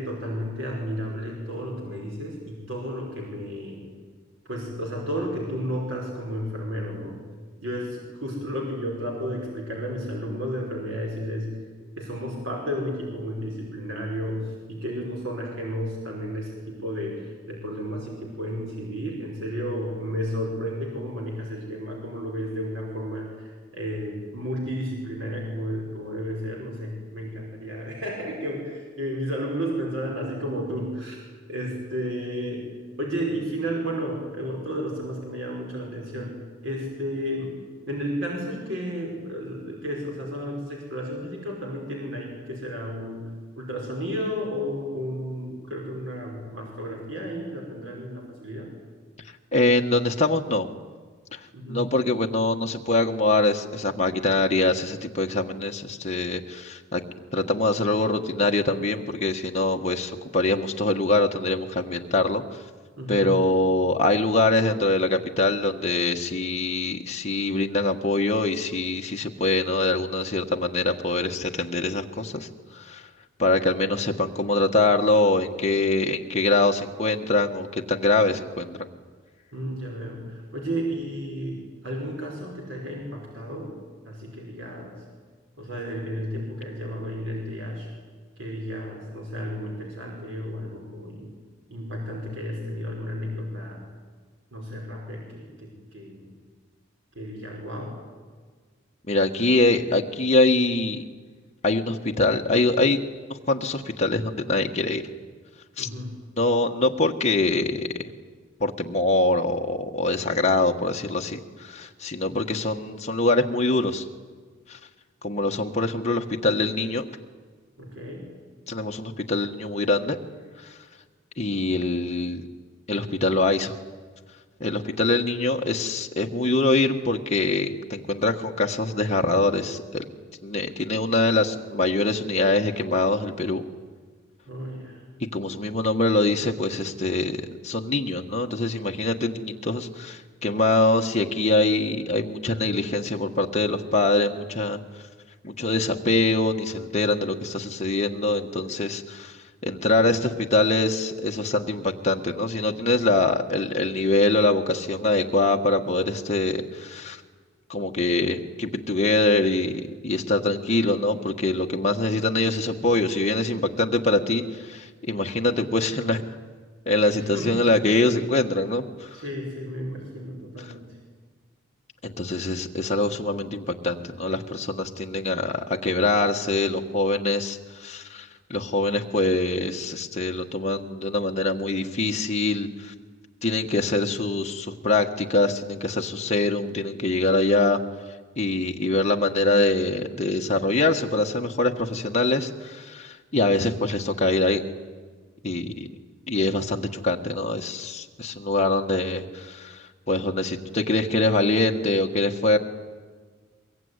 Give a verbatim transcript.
Totalmente admirable todo lo que me dices y todo lo que me, pues, o sea, todo lo que tú notas como enfermero, ¿no? Yo es justo lo que yo trato de explicarle a mis alumnos de enfermería, decirles que somos parte de un equipo multidisciplinario y que ellos no son ajenos también a ese tipo de, de problemas y que pueden incidir. En serio, me sorprende cómo manejas el tema, cómo lo ves de una forma eh, multidisciplinaria como, como debe ser, no sé, me encantaría que, que mis alumnos pensaran así como tú. Este, oye, y final, bueno, otro de los temas que me llama mucho la atención, este, en el cáncer, ¿qué, qué es? O sea, ¿solamente es exploración física o también tienen ahí, qué será, un ultrasonido o un, creo que una mastografía ahí, la tendrán en la facilidad? En donde estamos, no. Ujú. No porque pues no, no se puede acomodar es- esas maquinarias, ese tipo de exámenes. Este, aquí tratamos de hacer algo rutinario también, porque si no, pues ocuparíamos todo el lugar o tendríamos que ambientarlo. Ujú. Pero hay lugares dentro de la capital donde sí, sí brindan apoyo y sí, sí se puede, ¿no? De alguna cierta manera poder este, atender esas cosas para que al menos sepan cómo tratarlo, o en qué, en qué grado se encuentran o qué tan grave se encuentran. Mm, ya veo. Oye, ¿y algún caso que te haya impactado? Así que digas, o sea, en en el tiempo que has llevado ahí en el triage, que digas, no sé, algo muy interesante o algo muy impactante que hayas tenido, alguna anécdota, no sé, rápida que, que, que, que digas, wow. Mira, aquí, hay- aquí hay, hay un hospital, hay, hay unos cuantos hospitales donde nadie quiere ir. No, no porque por temor o, o desagrado, por decirlo así, sino porque son, son lugares muy duros, como lo son, por ejemplo, el Hospital del Niño. Ok. Tenemos un Hospital del Niño muy grande y el, el Hospital Loaiza. El Hospital del Niño es, es muy duro ir porque te encuentras con casos desgarradores. El- tiene, tiene una de las mayores unidades de quemados del Perú. Oh, ya. Y como su mismo nombre lo dice, pues este, son niños, ¿no? Entonces imagínate niñitos quemados y aquí hay, hay mucha negligencia por parte de los padres, mucha, mucho desapego, ni se enteran de lo que está sucediendo. Entonces entrar a este hospital es, es bastante impactante, ¿no? Si no tienes la, el, el nivel o la vocación adecuada para poder este, como que keep it together y, y estar tranquilo, ¿no? Porque lo que más necesitan ellos es apoyo. Si bien es impactante para ti, imagínate pues en la, en la situación en la que ellos se encuentran, ¿no? Sí, sí, me imagino totalmente. Entonces es, es algo sumamente impactante, ¿no? Las personas tienden a, a quebrarse, los jóvenes, los jóvenes pues este, lo toman de una manera muy difícil, tienen que hacer sus, sus prácticas, tienen que hacer su serum, tienen que llegar allá y, y ver la manera de, de desarrollarse para ser mejores profesionales y a veces pues les toca ir ahí y, y es bastante chocante, ¿no? Es, es un lugar donde, pues donde si tú te crees que eres valiente o que eres fuerte,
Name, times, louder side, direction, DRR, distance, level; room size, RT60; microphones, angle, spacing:
voice 1, 0.0-3.8 4.5-7.2 7.6-11.5 12.0-31.2 31.5-32.7 33.0-36.4 36.6-37.6 37.9-43.2 43.6-48.7 51.5-51.9 63.0-63.5 79.5-83.8 84.1-84.9 85.6-87.9 88.4-91.3 91.7-93.8 94.5-96.3 97.2-97.9 105.8-106.1 117.8-118.3 134.5-135.0 167.1-167.6 169.1-170.9, equal, 75° right, -1 dB, 5.5 m, -32 dB
voice 2, 49.5-50.7 51.3-51.4 51.7-57.0 57.3-62.6 63.1-72.5 72.7-73.0 73.4-78.9 99.1-101.0 101.6-103.0 103.5-105.0 105.8-105.9 106.4-107.9 108.6-114.0 114.7-114.8 115.2-117.0 118.7-120.2 120.6-120.7 121.4-122.5 122.9-123.7 124.6-130.0 130.4-133.6 135.3-144.8 145.4-149.4 149.6-157.2 157.7-166.2 166.9-169.1 170.6-170.7 172.0-182.9 183.4-187.8 188.4-194.6 195.4-195.9 196.3-202.6, left 2 dB, 35° left, 2 dB, 1.4 m, -24 dB
22.5 x 22.5 x 9.7 m, 1.5 s
head